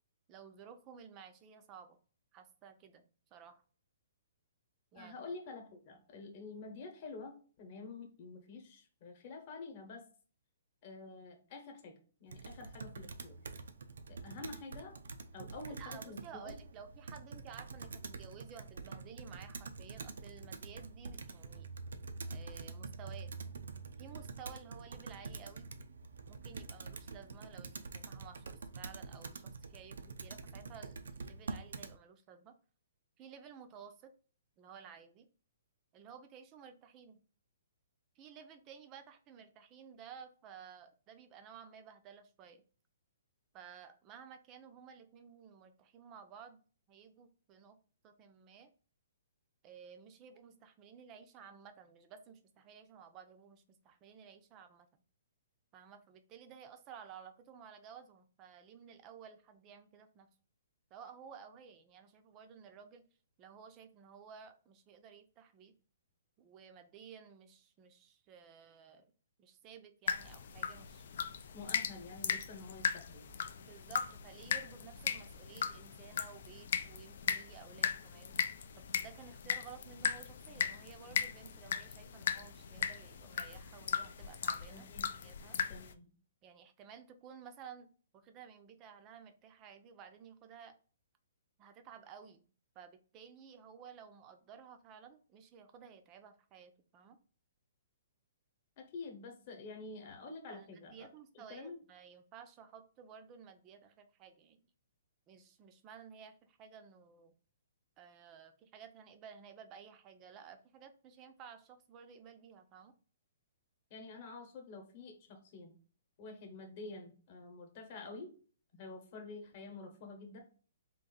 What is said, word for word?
لو ظروفهم المعيشية صعبة، حاسة كده بصراحة يعني. هقول لك على فكرة، ال- الماديات حلوة تمام، مفيش خلاف عليها، بس آه آخر حاجة، يعني آخر حاجة في الاختيار، أهم حاجة أو أول حاجة لا في بصي الاختيار. هقولك، لو في حد انت عارفة انك هتتجوزي وهتتبهدلي معاه حرفيا، اصل الماديات دي يعني آه، مستويات. في مستوى اللي هو ليفل عالي قوي، ممكن يبقى ملوش لازمة لو انت بتتعاملي مع شخص فعلا او شخص فيه عيوب كتيرة، فساعتها الليفل العالي ده يبقى ملوش لازمة. في ليفل متوسط اللي هو العادي، اللي هو بتعيشوا مرتاحين. في ليفل تاني بقى تحت مرتاحين ده، فده بيبقى نوعا ما بهدلة شوية. فمهما كانوا هما الاتنين مرتاحين مع بعض، هيجوا في نقطة ما آه، مش هيبقوا مستحملين العيشة عامة، مش بس مش مستحملين العيشة مع بعض، هيبقوا مش مستحملين العيشة عامة. فاهمة؟ فبالتالي ده هيأثر على علاقتهم وعلى جوازهم. فليه من الأول حد يعمل كده في نفسه، سواء هو أو هي؟ يعني أنا شايفة برضو إن الراجل لو هو شايف إن هو مش هيقدر يفتح بيت، وماديا مش مش آه، مش ثابت يعني، أو حاجة مش مؤهل يعني لسه إن هو يستقبل. بالظبط، فليه يربط نفسه بمسؤولية إنسانة وبيت ويمكن يجي أولاد كمان؟ طب ده كان اختيار غلط منه هو شخصيا. وهي برضه البنت لو هي شايفة إن هو مش هيقدر يبقى مريحها وهي هتبقى تعبانة في تمام نفسيتها، تمام. يعني احتمال تكون مثلا واخدها من بيت أهلها مرتاحة عادي، وبعدين ياخدها هتتعب قوي. فبالتالي هو لو مقدرها فعلا مش هياخدها يتعبها في حياته. فاهمة؟ أكيد، بس يعني أقول لك على الماديات حاجة، مستويات، الكلام. ما ينفعش احط برضو الماديات اخر حاجة يعني. مش مش معنى ان هي اخر حاجة انه آه في حاجات هنقبل هنقبل بأي حاجة، لا، في حاجات مش هينفع الشخص برضو يقبل بيها. فاهمة؟ يعني أنا أقصد لو في شخصين، واحد ماديا آه، مرتفع قوي، هيوفر لي حياة مرفهة جدا،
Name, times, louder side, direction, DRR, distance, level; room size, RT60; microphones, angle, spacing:
voice 1, 0.3-2.0 2.3-3.0 3.3-3.6 4.9-5.2 15.7-21.7 22.3-23.3 24.0-25.7 26.3-32.5 33.2-34.1 34.6-35.3 35.9-37.2 38.2-42.6 43.5-46.6 46.9-47.8 48.0-48.7 49.6-54.9 55.7-60.3 60.9-63.0 63.4-65.7 66.4-69.1 69.4-71.1 73.6-78.4 78.8-85.6 86.4-90.7 91.6-92.4 92.8-97.2 100.5-104.7 105.3-107.3 108.0-112.9, right 7 dB, 20° right, 7 dB, 0.5 m, -54 dB
voice 2, 4.9-10.0 10.8-13.4 14.1-14.9 15.3-16.5 71.5-73.3 84.7-85.1 85.7-86.1 98.8-101.1 101.3-101.8 113.9-115.7 116.2-118.3 118.7-120.4, left 3 dB, 35° left, 4 dB, 1.0 m, -48 dB
Computer keyboard, 12.3-32.0, right 4 dB, 90° right, 0.5 m, -46 dB
sound 1, 70.1-85.9, left 7 dB, 60° left, 0.4 m, -38 dB
3.7 x 2.5 x 3.9 m, 0.39 s
hypercardioid pair, 160°, 0 cm